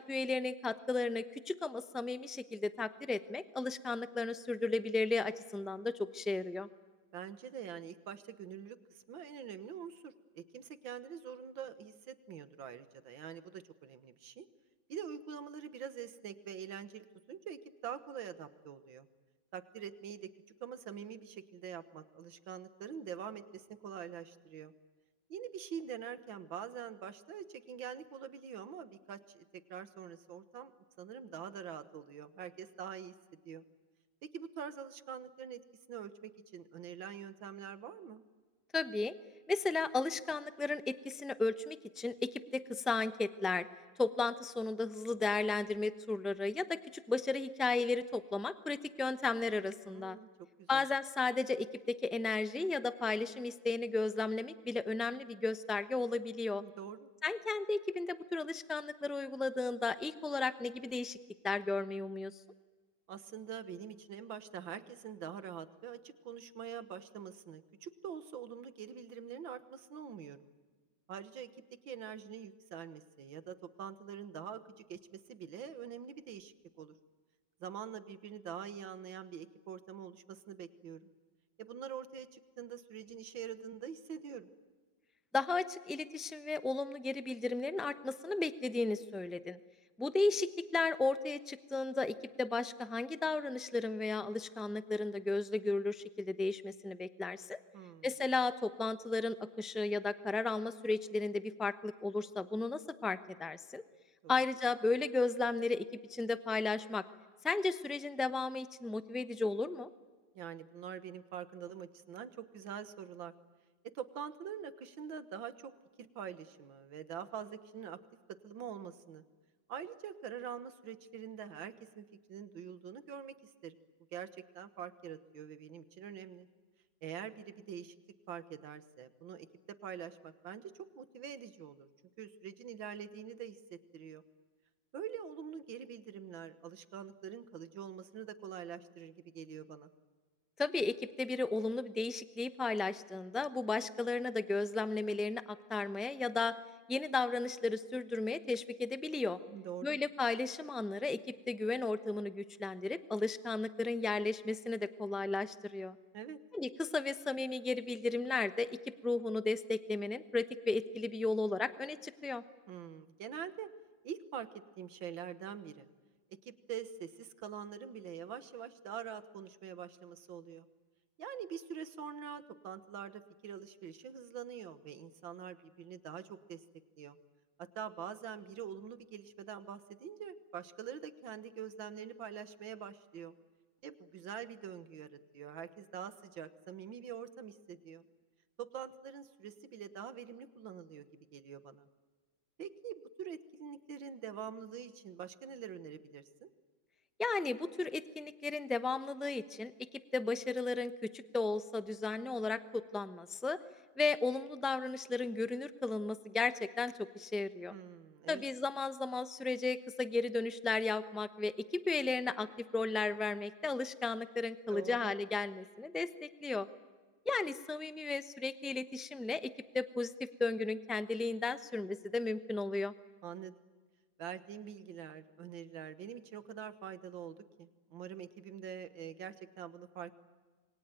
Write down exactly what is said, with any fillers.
üyelerinin katkılarını küçük ama samimi şekilde takdir etmek, alışkanlıkların sürdürülebilirliği açısından da çok işe yarıyor. Bence de, yani, ilk başta gönüllülük kısmı en önemli unsur. E, kimse kendini zorunda hissetmiyordur ayrıca da, yani, bu da çok önemli bir şey. Bir de uygulamaları biraz esnek ve eğlenceli tutunca ekip daha kolay adapte oluyor. Takdir etmeyi de küçük ama samimi bir şekilde yapmak alışkanlıkların devam etmesini kolaylaştırıyor. Yeni bir şey denerken bazen başta çekingenlik olabiliyor ama birkaç tekrar sonrası ortam sanırım daha da rahat oluyor. Herkes daha iyi hissediyor. Peki bu tarz alışkanlıkların etkisini ölçmek için önerilen yöntemler var mı? Tabii. Mesela alışkanlıkların etkisini ölçmek için ekipte kısa anketler, toplantı sonunda hızlı değerlendirme turları ya da küçük başarı hikayeleri toplamak pratik yöntemler arasında. Hımm, çok güzel. Bazen sadece ekipteki enerjiyi ya da paylaşım isteğini gözlemlemek bile önemli bir gösterge olabiliyor. Hı, doğru. Sen kendi ekibinde bu tür alışkanlıkları uyguladığında ilk olarak ne gibi değişiklikler görmeyi umuyorsun? Aslında benim için en başta herkesin daha rahat ve açık konuşmaya başlamasını, küçük de olsa olumlu geri bildirimlerin artmasını umuyorum. Ayrıca ekipteki enerjinin yükselmesi ya da toplantıların daha akıcı geçmesi bile önemli bir değişiklik olur. Zamanla birbirini daha iyi anlayan bir ekip ortamı oluşmasını bekliyorum. E bunlar ortaya çıktığında sürecin işe yaradığını da hissediyorum. Daha açık iletişim ve olumlu geri bildirimlerin artmasını beklediğini söyledin. Bu değişiklikler ortaya çıktığında ekipte başka hangi davranışların veya alışkanlıkların da gözle görülür şekilde değişmesini beklersin? Hmm. Mesela toplantıların akışı ya da karar alma süreçlerinde bir farklılık olursa bunu nasıl fark edersin? Doğru. Ayrıca böyle gözlemleri ekip içinde paylaşmak sence sürecin devamı için motive edici olur mu? Yani, bunlar benim farkındalığım açısından çok güzel sorular. E, toplantıların akışında daha çok fikir paylaşımı ve daha fazla kişinin aktif katılımı olmasını, ayrıca karar alma süreçlerinde herkesin fikrinin duyulduğunu görmek isterim. Bu gerçekten fark yaratıyor ve benim için önemli. Eğer biri bir değişiklik fark ederse bunu ekipte paylaşmak bence çok motive edici olur. Çünkü sürecin ilerlediğini de hissettiriyor. Böyle olumlu geri bildirimler alışkanlıkların kalıcı olmasını da kolaylaştırır gibi geliyor bana. Tabii, ekipte biri olumlu bir değişikliği paylaştığında bu başkalarına da gözlemlemelerini aktarmaya ya da yeni davranışları sürdürmeye teşvik edebiliyor. Doğru. Böyle paylaşım anları ekipte güven ortamını güçlendirip alışkanlıkların yerleşmesini de kolaylaştırıyor. Evet, Tabii kısa ve samimi geri bildirimler de ekip ruhunu desteklemenin pratik ve etkili bir yolu olarak öne çıkıyor. hımm. Genelde ilk fark ettiğim şeylerden biri, ekipte sessiz kalanların bile yavaş yavaş daha rahat konuşmaya başlaması oluyor. Yani bir süre sonra toplantılarda fikir alışverişi hızlanıyor ve insanlar birbirini daha çok destekliyor. Hatta bazen biri olumlu bir gelişmeden bahsedince başkaları da kendi gözlemlerini paylaşmaya başlıyor. Ve bu güzel bir döngü yaratıyor. Herkes daha sıcak, samimi bir ortam hissediyor. Toplantıların süresi bile daha verimli kullanılıyor gibi geliyor bana. Peki bu tür etkinliklerin devamlılığı için başka neler önerebilirsin? Yani bu tür etkinliklerin devamlılığı için ekipte başarıların küçük de olsa düzenli olarak kutlanması ve olumlu davranışların görünür kılınması gerçekten çok işe yarıyor. Hımm, evet, Tabii zaman zaman sürece kısa geri dönüşler yapmak ve ekip üyelerine aktif roller vermek de alışkanlıkların kalıcı doğru. hale gelmesini destekliyor. Yani samimi ve sürekli iletişimle ekipte pozitif döngünün kendiliğinden sürmesi de mümkün oluyor. Anladım. Verdiğin bilgiler, öneriler benim için o kadar faydalı oldu ki. Umarım ekibim de, eee, gerçekten bunu fark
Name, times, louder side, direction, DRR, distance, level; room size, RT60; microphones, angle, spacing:
voice 1, 0.1-6.7 38.7-39.1 39.5-43.7 44.0-50.2 50.7-56.6 57.2-61.2 61.4-62.3 85.3-89.6 90.0-97.6 98.0-103.8 104.3-107.0 107.4-109.9 140.6-145.4 145.7-146.5 146.9-149.4 149.8-151.2 151.5-156.0 156.5-158.8 159.0-162.4 197.2-199.7 200.1-203.6 204.0-207.7 208.3-212.5 212.7-216.7 217.3-222.9, left 3 dB, ahead, 12 dB, 0.4 m, -34 dB
voice 2, 7.1-14.5 14.9-19.1 19.5-20.3 20.6-24.7 25.3-29.5 29.7-30.7 31.0-33.1 33.5-33.6 34.2-35.6 35.9-38.2 49.9-50.3 50.6-50.8 56.5-57.1 63.1-70.5 71.1-71.5 71.9-76.9 77.6-81.1 81.6-84.5 97.7-98.1 104.2-104.4 110.4-113.3 113.9-115.7 116.0-118.0 118.4-119.2 119.7-123.3 123.6-123.8 124.1-126.5 127.0-127.9 128.3-131.9 132.2-134.2 134.9-139.9 149.5-150.0 156.1-156.4 162.7-163.7 164.0-165.9 166.4-170.7 171.2-176.6 177.0-177.2 177.6-183.3 183.8-188.0 188.6-191.1 191.3-191.9 192.6-196.5 207.7-208.4 214.7-215.1 223.2-223.5 224.2-230.1, right 8 dB, 80° right, 13 dB, 2.0 m, -45 dB
27.0 x 23.0 x 9.2 m, 1.3 s
omnidirectional pair, 2.1 m